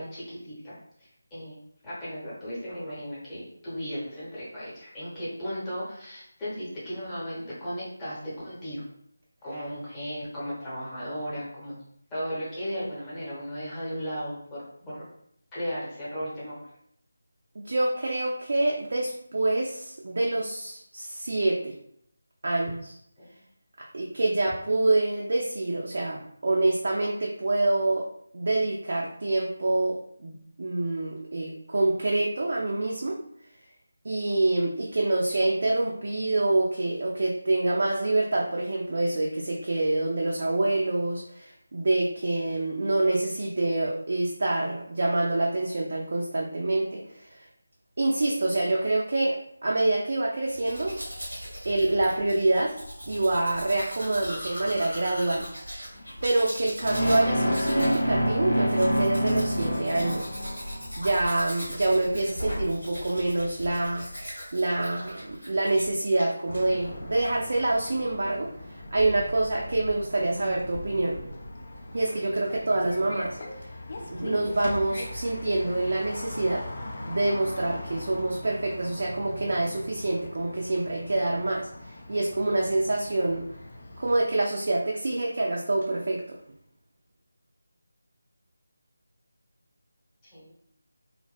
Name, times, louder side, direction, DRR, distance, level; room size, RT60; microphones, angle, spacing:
voice 1, 0.0-1.6 1.8-8.8 9.4-11.8 12.1-15.1 15.5-16.6 23.2-23.4 90.2-90.5, equal, 10° left, -10 dB, 0.8 m, -36 dB
voice 2, 17.6-21.7 22.4-23.0 23.9-28.1 28.3-33.2 34.0-47.4 48.0-49.4 49.6-51.0 51.6-52.7 53.1-55.5 56.2-60.7 61.0-64.0 64.5-71.2 71.9-73.7 74.1-76.6 77.1-83.4 84.0-86.2, right 2 dB, 45° right, -2 dB, 0.3 m, -26 dB
Domestic sounds home sounds, 50.5-65.9 66.2-66.6, equal, 90° left, 1.2 m, -39 dB
sound 1, 56.8-60.9, equal, 65° left, 0.7 m, -27 dB
sound 2, 66.5-84.2, left 1 dB, 40° left, 0.3 m, -40 dB
2.5 x 2.1 x 2.4 m, 0.70 s
figure-of-eight pair, 160°, 0 cm